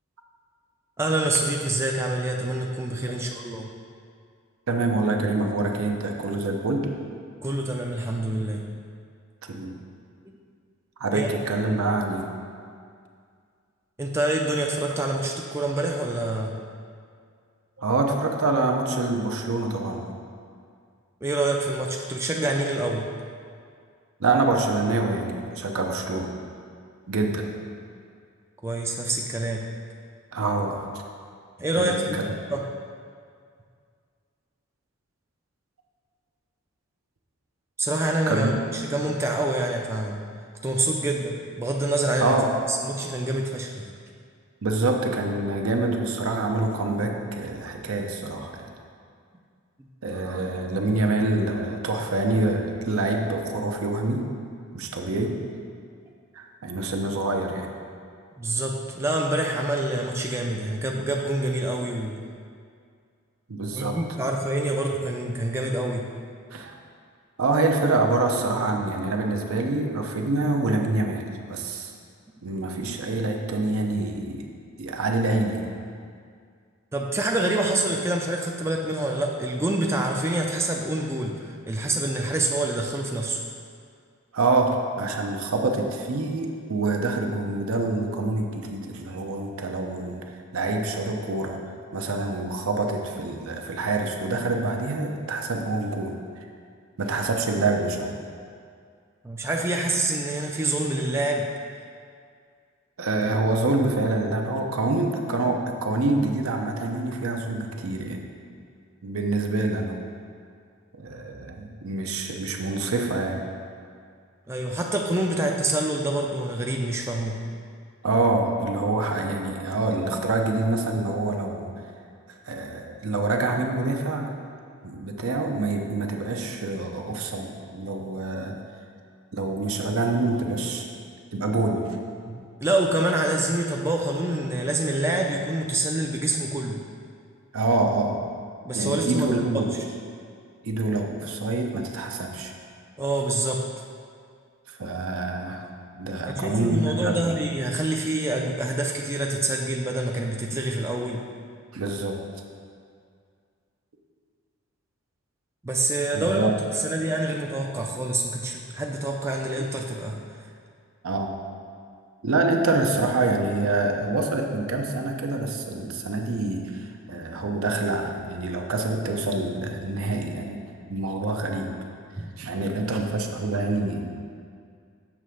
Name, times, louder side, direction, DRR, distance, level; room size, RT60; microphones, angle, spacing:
voice 1, 1.0-3.7 7.4-8.6 11.1-11.3 14.0-16.5 21.2-23.0 28.6-29.6 31.6-32.2 32.5-32.6 37.8-40.2 40.6-42.3 42.7-43.8 58.4-62.2 63.7-66.1 76.9-83.4 99.2-101.5 114.5-117.4 132.2-136.8 138.6-139.6 143.0-143.6 146.2-151.2 155.6-160.2 172.2-172.3, right 2 dB, 15° right, 0 dB, 0.4 m, -26 dB
voice 2, 4.7-6.9 9.5-9.7 11.0-12.3 17.8-20.1 24.2-26.3 27.1-27.5 30.3-30.8 31.8-32.2 38.3-38.5 42.2-42.5 44.6-48.7 50.0-54.2 54.7-55.3 56.3-57.7 63.5-64.0 66.5-66.8 67.4-71.9 72.4-74.5 74.8-75.6 84.3-90.2 90.5-91.6 91.9-96.2 97.0-98.1 103.0-108.2 109.0-110.0 110.9-113.4 118.0-121.7 122.4-124.3 124.8-128.6 129.3-130.9 131.3-131.9 137.5-138.2 138.7-139.7 140.6-142.5 144.7-145.6 145.9-147.4 151.7-152.2 156.1-156.5 161.0-161.3 162.2-170.6 170.9-171.7 172.4-174.1, right 2 dB, 80° right, 3 dB, 0.7 m, -26 dB
7.2 x 3.3 x 6.3 m, 2.2 s
head